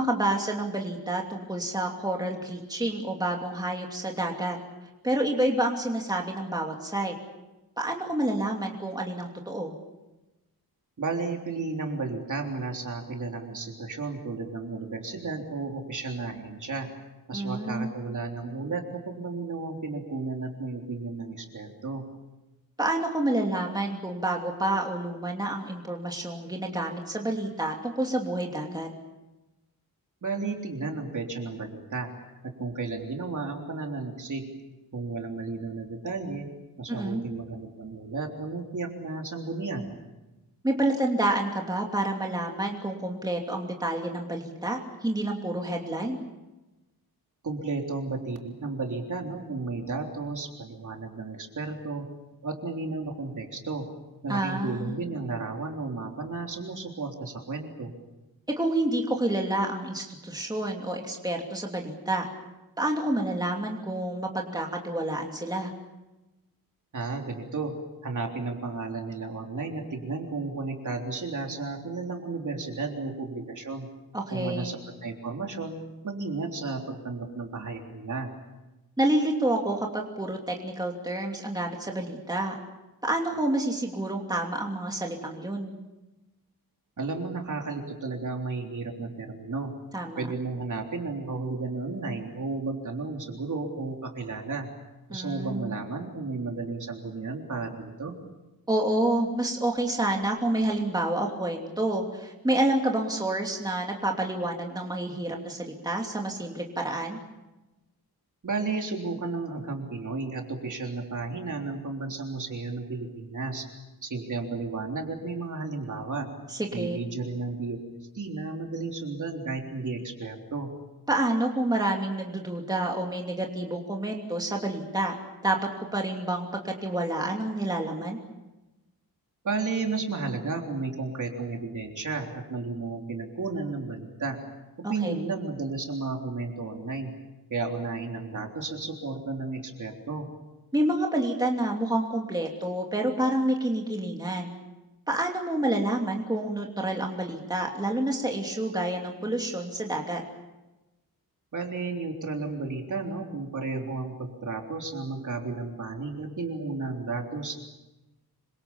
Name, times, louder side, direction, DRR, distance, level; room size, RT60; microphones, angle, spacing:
voice 1, 0.0-4.6 5.0-7.1 7.8-9.7 17.3-18.0 22.8-28.9 36.9-37.3 40.6-46.2 54.3-55.0 58.5-62.3 62.8-65.7 74.1-74.8 79.0-82.5 83.0-85.7 89.9-90.3 95.1-95.8 98.7-107.2 116.5-117.0 121.1-125.1 125.4-128.2 134.8-135.1 140.7-144.6 145.1-150.2, right 1 dB, 10° right, 0 dB, 2.8 m, -28 dB
voice 2, 11.0-16.9 17.3-22.0 30.2-32.1 32.6-34.5 34.9-36.5 36.8-40.0 47.4-52.1 52.4-53.9 54.2-57.9 66.9-67.7 68.0-73.9 74.3-75.8 76.0-78.3 87.0-89.7 90.2-94.7 95.1-98.1 108.4-113.7 114.0-116.3 116.7-117.8 118.1-120.7 129.4-134.4 134.9-137.1 137.5-140.3 151.5-157.6, right 3 dB, 50° right, 2 dB, 3.6 m, -33 dB
27.0 x 25.0 x 7.2 m, 1.0 s
wide cardioid pair, 165°, 38 cm